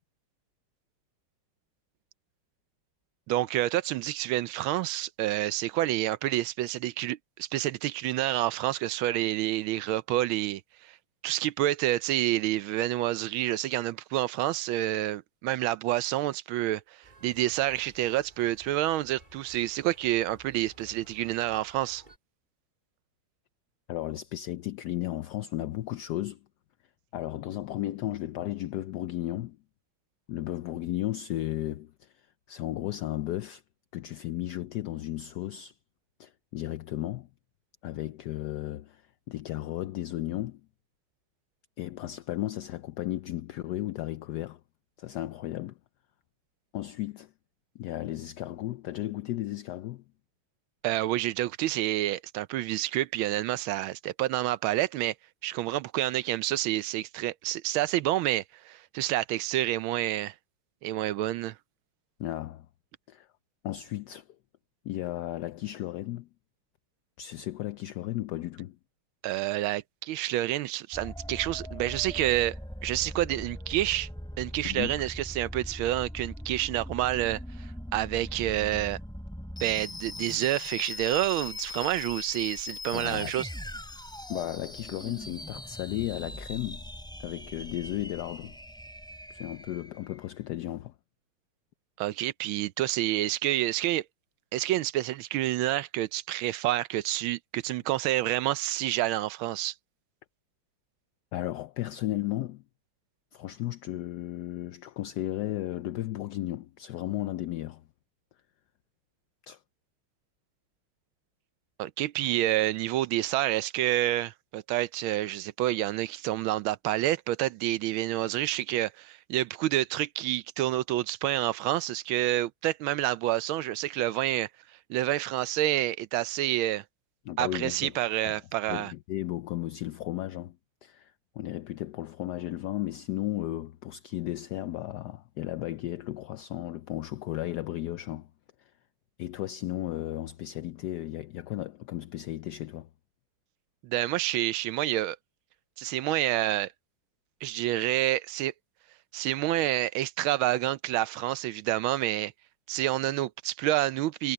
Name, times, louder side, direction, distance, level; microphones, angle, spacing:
voice 1, 3.3-11.0 11.2-22.0 50.8-55.1 55.4-60.3 60.8-61.5 69.2-74.1 74.4-79.0 79.6-83.5 92.0-94.0 94.5-99.7 111.8-124.5 124.9-126.8 127.4-128.9 143.8-145.2 145.8-146.7 147.4-148.5 149.1-152.3 152.7-154.3, right 15 dB, 85° right, 1.5 m, -28 dB
sound 1, 17.0-22.2, right 1 dB, 20° right, 3.4 m, -56 dB
voice 2, 23.9-26.4 27.1-29.6 30.3-33.6 33.9-35.8 36.2-37.3 37.8-40.6 41.8-44.6 45.0-45.8 46.7-47.3 47.7-50.0 62.2-62.7 63.1-63.3 63.6-64.3 64.8-66.3 67.2-68.8 74.6-75.0 82.9-83.3 84.3-86.8 87.2-88.6 89.3-90.9 101.3-102.6 103.3-107.8 109.5-109.6 127.3-127.9 128.2-128.3 128.7-130.6 130.8-138.3 138.6-138.7 139.2-142.9, left 14 dB, 75° left, 1.0 m, -34 dB
sound 2, 70.9-90.3, left 1 dB, ahead, 2.7 m, -41 dB
omnidirectional pair, 2.2 m